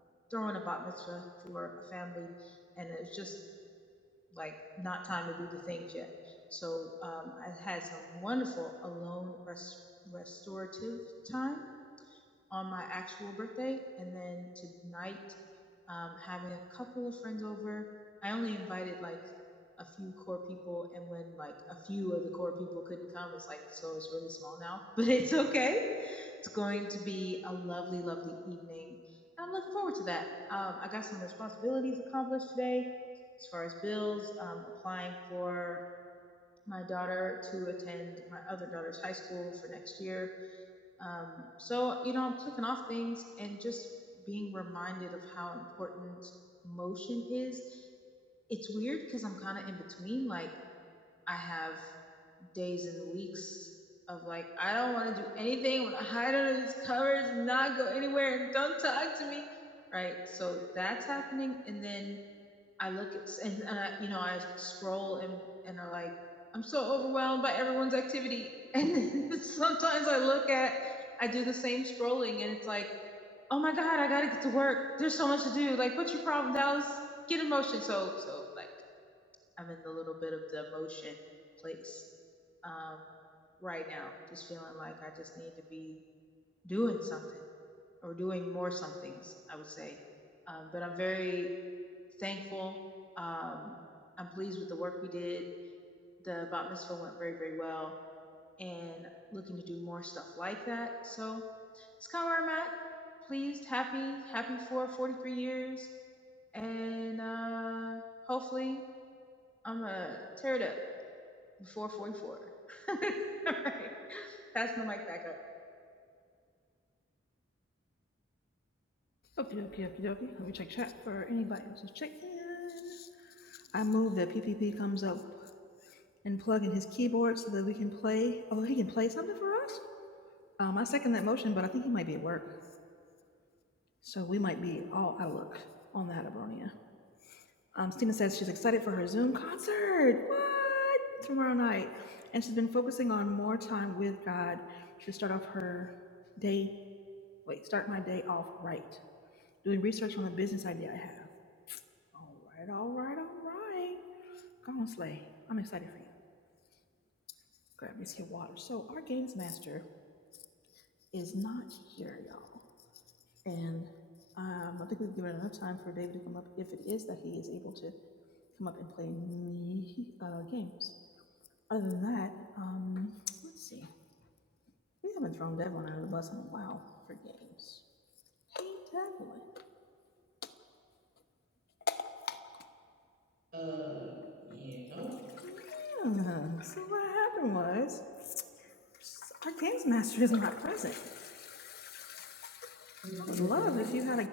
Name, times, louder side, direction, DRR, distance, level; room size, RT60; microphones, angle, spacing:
voice 1, 0.3-3.4 4.3-9.7 10.0-11.0 11.2-11.7 12.1-12.2 12.5-15.2 15.9-17.8 18.2-19.2 19.8-29.0 29.4-32.9 33.4-35.8 36.7-40.3 41.0-43.9 44.1-46.3 46.6-47.9 48.5-50.5 51.3-51.9 52.5-53.7 54.1-59.4 59.9-62.2 62.8-66.1 66.5-72.9 73.5-77.0 77.3-78.7 79.6-81.1 81.6-82.0 82.6-83.0 83.6-85.9 86.6-87.2 88.0-90.0 90.5-91.5 92.2-92.8 93.2-93.8 94.2-95.4 96.2-97.9 98.6-101.4 101.7-102.7 103.3-105.9 106.5-108.8 109.6-110.8 111.6-112.4 112.7-115.4, equal, 5° left, 3 dB, 1.4 m, -36 dB
voice 2, 119.4-123.1 123.5-125.2 126.2-129.8 130.6-132.5 134.0-135.6 135.9-136.7 137.7-145.9 146.4-146.7 147.5-148.8 149.6-151.3 151.7-151.8 152.1-154.0 154.6-155.2 155.5-156.1 157.8-159.8 161.1-161.7 162.0-162.6 163.5-163.9 164.4-167.9 168.6-170.9 171.7-173.1 173.4-173.9 175.0-176.8 177.1-177.8 178.5-179.4 181.9-182.4 185.4-188.0 189.0-194.3, left 2 dB, 55° left, 11 dB, 1.0 m, -35 dB
voice 3, 183.5-184.2 184.4-185.2 193.0-193.9, equal, 50° right, -1 dB, 5.7 m, -40 dB
28.5 x 11.5 x 9.5 m, 2.3 s
head